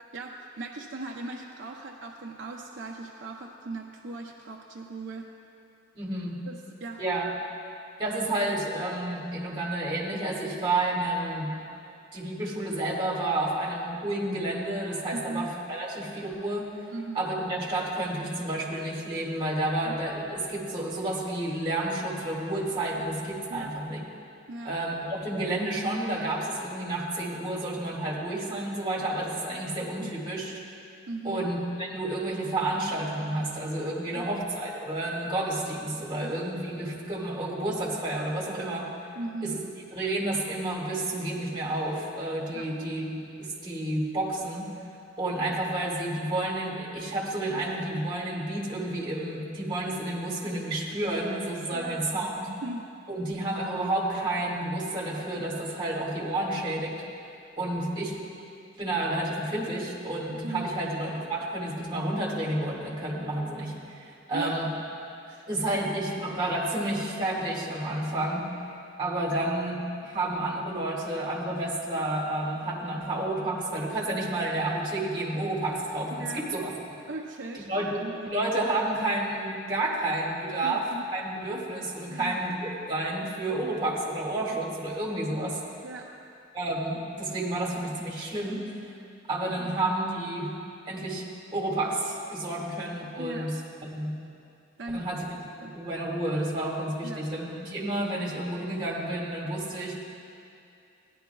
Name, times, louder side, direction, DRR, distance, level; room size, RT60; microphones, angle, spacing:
voice 1, 0.1-5.3 6.4-7.0 15.1-15.5 16.9-17.2 19.9-20.0 23.5-23.7 24.5-24.7 30.0-30.1 31.1-31.4 34.1-34.2 36.2-36.4 39.1-39.6 42.5-42.7 51.7-52.0 52.6-52.8 60.4-60.7 64.3-64.6 65.3-65.5 65.8-65.9 69.3-69.5 76.1-76.4 77.1-78.3 80.6-81.1 82.1-82.4 85.8-86.1 89.6-89.7 93.2-93.5 94.8-95.2 95.6-95.7 97.0-97.3, right 2 dB, 70° right, 0 dB, 0.6 m, -38 dB
voice 2, 5.9-6.4 7.0-7.3 8.0-11.5 12.1-16.7 17.1-24.0 24.6-30.6 31.2-38.9 39.4-39.6 39.9-44.7 45.2-52.5 53.1-56.9 57.6-58.1 58.8-64.7 65.5-68.5 69.0-69.8 70.0-76.7 77.7-78.0 78.2-80.8 81.1-85.6 86.5-88.9 89.3-90.5 90.9-91.2 91.5-93.5 93.9-94.1 94.9-95.4 95.7-100.0, right 1 dB, 25° right, -4 dB, 1.9 m, -30 dB
17.0 x 10.5 x 2.3 m, 2.6 s
head